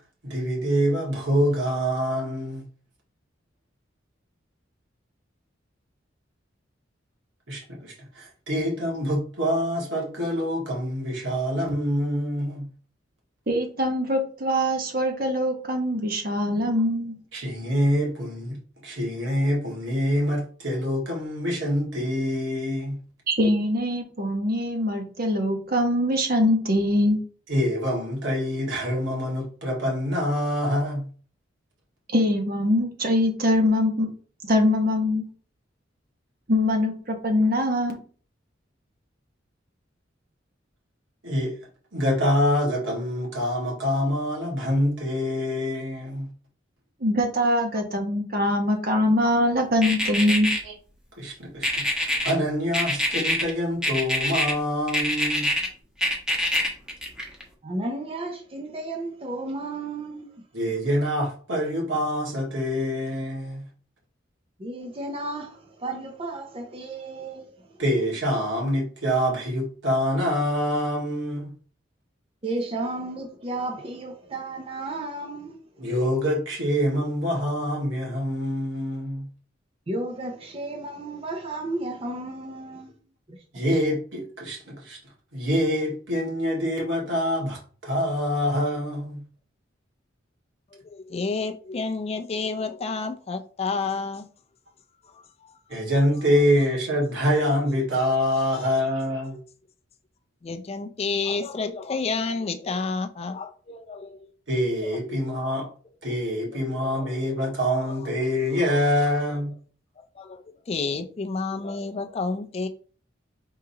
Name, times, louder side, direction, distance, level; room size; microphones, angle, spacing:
voice 1, 0.2-2.6 7.5-12.7 17.3-23.0 27.5-31.1 41.2-41.6 41.9-46.3 50.6-50.7 51.2-55.6 60.5-63.6 67.8-71.5 75.8-79.3 83.5-85.0 85.3-89.2 95.7-99.4 104.5-105.7 106.0-109.5, equal, 80° right, 1.9 m, -25 dB
voice 2, 13.5-17.2 23.3-27.2 32.1-34.1 34.4-35.2 36.5-38.0 47.0-50.5, left 1 dB, 50° right, 1.1 m, -23 dB
sound 1, 49.8-50.6 51.6-52.3 52.7-53.5 53.8-54.5 54.9-55.7 56.0-57.4, left 1 dB, 5° right, 1.0 m, -24 dB
voice 3, 57.6-60.3 64.6-67.8 72.4-75.6 79.9-83.0 83.3-83.4, right 2 dB, 30° right, 0.6 m, -33 dB
voice 4, 90.7-94.3 95.0-95.8 100.4-104.3 104.8-105.3 106.7-107.1 107.7-108.0 110.2-112.7, left 4 dB, 35° left, 0.4 m, -30 dB
5.0 x 3.7 x 2.8 m
head